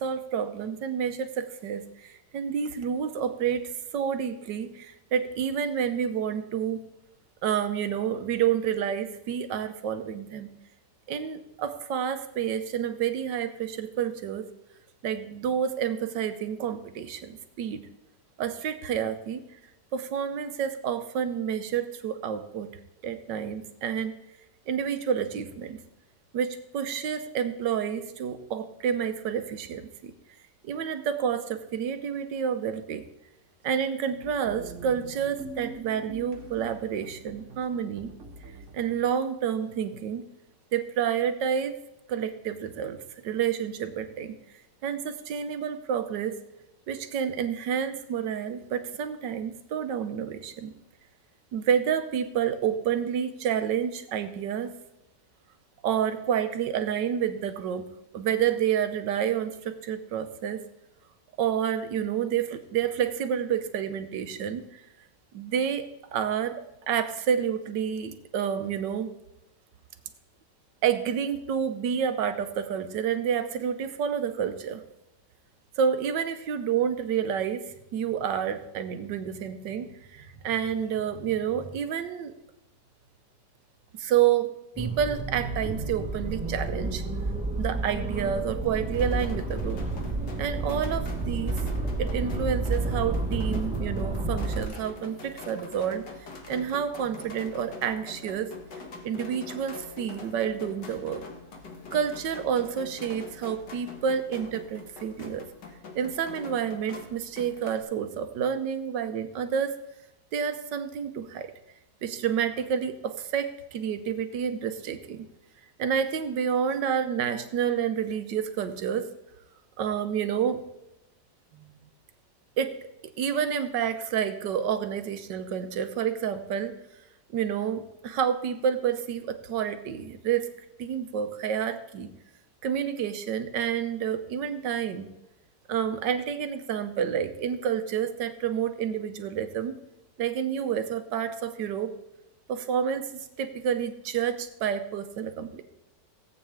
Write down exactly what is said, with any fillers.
solve problems, and measure success. And these rules operate so deeply that even when we want to, um, you know, we don't realize we are following them. In a fast paced and a very high pressure cultures, like those emphasizing competition, speed, a strict hierarchy, performance is often measured through output, deadlines, and individual achievements, which pushes employees to optimize for efficiency, even at the cost of creativity or well being. And in contrast, cultures that value collaboration, harmony, and long term thinking, they prioritize collective results, relationship building, and sustainable progress, which can enhance morale but sometimes slow down innovation. Whether people openly challenge ideas or quietly align with the group, whether they are rely on structured process or you know they f- they are flexible to experimentation, they are absolutely um, you know agreeing to be a part of the culture, and they absolutely follow the culture. So even if you don't realize you are, I mean, doing the same thing, and uh, you know even so, people at times they openly challenge the ideas or quietly align with the group, and all of these it influences how team you know functions, how conflicts are resolved, and how confident or anxious individuals feel while doing the work. Culture also shapes how people interpret failures. In some environments, mistakes are source of learning, while in others, they are something to hide, which dramatically affect creativity and risk taking. And I think beyond our national and religious cultures, um, you know, it even impacts like uh, organizational culture. For example, you know how people perceive authority, risk, teamwork, hierarchy, communication, and uh, even time. um, I'll take an example, like in cultures that promote individualism, like in US or parts of Europe, performance is typically judged by personal accomplishment,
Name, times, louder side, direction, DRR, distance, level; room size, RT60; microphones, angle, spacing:
voice 1, 0.0-3.6 3.9-6.8 7.4-10.5 11.1-14.5 15.0-17.8 18.4-19.4 19.9-22.7 23.0-24.1 24.7-25.8 26.3-30.1 30.6-33.0 33.6-38.1 38.7-40.2 40.7-41.8 42.1-44.4 44.8-46.4 46.9-50.7 51.5-54.7 55.8-57.8 58.1-60.6 61.4-64.8 65.3-69.1 70.8-74.8 75.8-77.7 77.9-82.3 84.0-87.0 87.6-89.8 90.4-91.6 92.0-96.1 96.5-98.5 99.0-101.2 101.9-105.4 105.9-109.7 110.3-111.5 112.0-115.3 115.8-119.1 119.8-120.6 121.6-121.7 122.6-122.7 123.2-126.7 127.3-130.5 130.8-132.1 132.6-135.1 135.7-139.8 140.2-141.9 142.5-145.6, right 8 dB, 90° right, 9 dB, 1.5 m, -29 dB
sound 1, 34.1-39.1, right 2 dB, 45° right, 1.5 m, -45 dB
sound 2, 84.8-94.7, right 2 dB, 5° right, 1.1 m, -30 dB
sound 3, 88.9-107.8, left 4 dB, 75° left, 2.2 m, -44 dB
17.0 x 8.4 x 3.6 m, 0.88 s
omnidirectional pair, 1.9 m